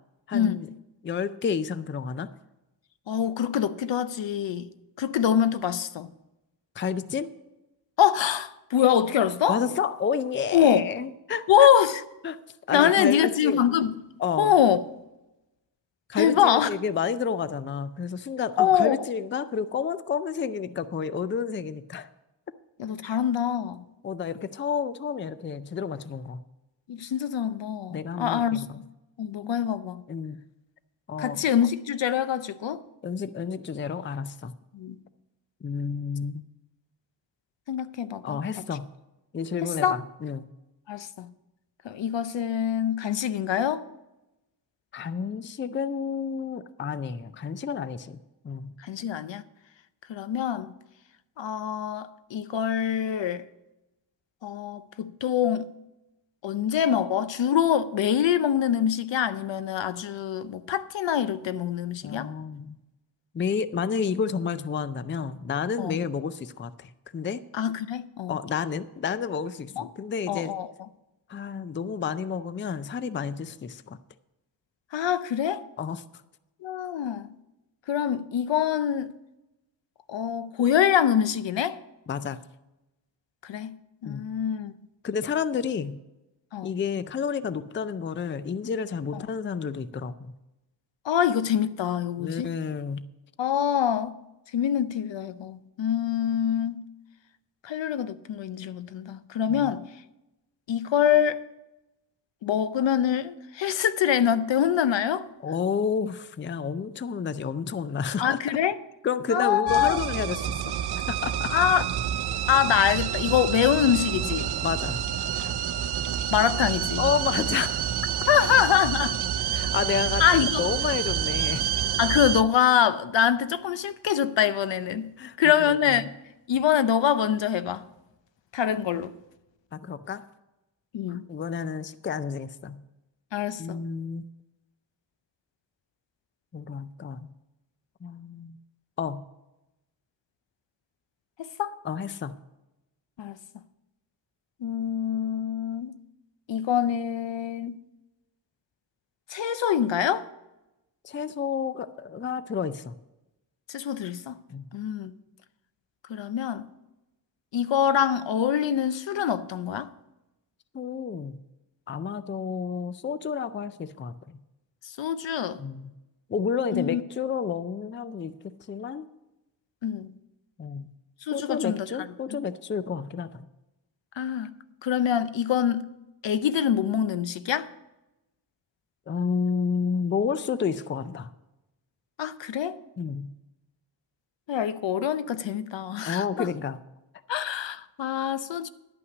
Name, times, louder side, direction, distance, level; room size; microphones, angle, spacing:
voice 1, 0.3-0.7 1.0-2.3 6.8-7.3 9.5-11.7 12.2-12.4 12.7-13.6 14.2-14.5 16.1-22.1 23.0-23.2 24.0-26.4 27.9-28.8 29.4-29.5 30.1-30.4 31.1-31.5 33.0-34.5 35.6-36.5 38.2-38.9 39.3-40.5 44.9-48.7 62.0-62.8 63.3-67.4 68.3-70.6 71.3-74.0 75.8-76.0 82.1-82.4 84.0-84.3 85.0-86.0 86.6-90.3 92.2-93.1 99.5-99.7 105.4-108.4 109.0-111.5 114.6-115.0 117.0-117.9 119.5-120.2 120.6-121.7 125.2-126.1 129.7-130.2 131.1-132.8 133.6-134.2 136.5-137.3 138.0-138.6 139.0-139.2 141.8-142.3 151.0-152.9 154.5-154.7 160.7-161.4 161.9-164.4 165.6-165.9 166.3-169.1 170.6-170.9 171.3-173.5 179.1-181.3 183.0-183.3 186.0-186.8, left 6 dB, 30° left, 0.3 m, -30 dB
voice 2, 3.1-4.7 5.0-6.1 8.0-9.6 10.5-10.9 11.5-12.0 12.7-13.9 14.4-14.8 16.2-16.7 18.6-19.0 22.8-23.8 26.9-28.7 29.2-30.0 31.2-32.8 34.7-35.0 37.7-38.4 39.6-40.0 40.9-41.3 41.8-43.8 48.8-49.4 50.1-50.7 51.4-53.4 54.4-55.7 56.4-62.3 65.8-66.0 67.5-68.4 69.8-69.9 70.3-70.7 74.9-75.7 76.6-77.3 77.9-79.1 80.1-81.8 83.4-83.7 84.0-84.7 86.5-86.8 91.0-92.5 93.4-94.1 94.5-96.8 97.6-99.8 100.7-101.4 102.4-105.3 108.2-108.8 109.3-110.0 111.5-111.8 112.5-114.5 116.3-117.0 118.3-119.2 120.2-120.6 122.0-125.1 125.4-126.1 126.5-127.8 128.5-129.1 130.9-131.3 133.3-133.8 141.4-141.8 143.2-143.3 144.6-146.0 146.5-147.8 149.3-150.3 153.7-154.4 154.7-155.1 156.1-156.7 157.5-159.9 165.0-165.6 166.7-167.0 169.8-170.1 171.3-171.9 172.3-172.4 174.2-174.5 174.8-175.9 176.2-177.7 182.2-182.8 184.5-186.5 187.3-188.7, left 9 dB, 85° left, 0.6 m, -24 dB
sound 1, 109.7-122.4, right 10 dB, 65° right, 0.5 m, -28 dB
11.0 x 5.7 x 7.8 m
wide cardioid pair, 135°, 43 cm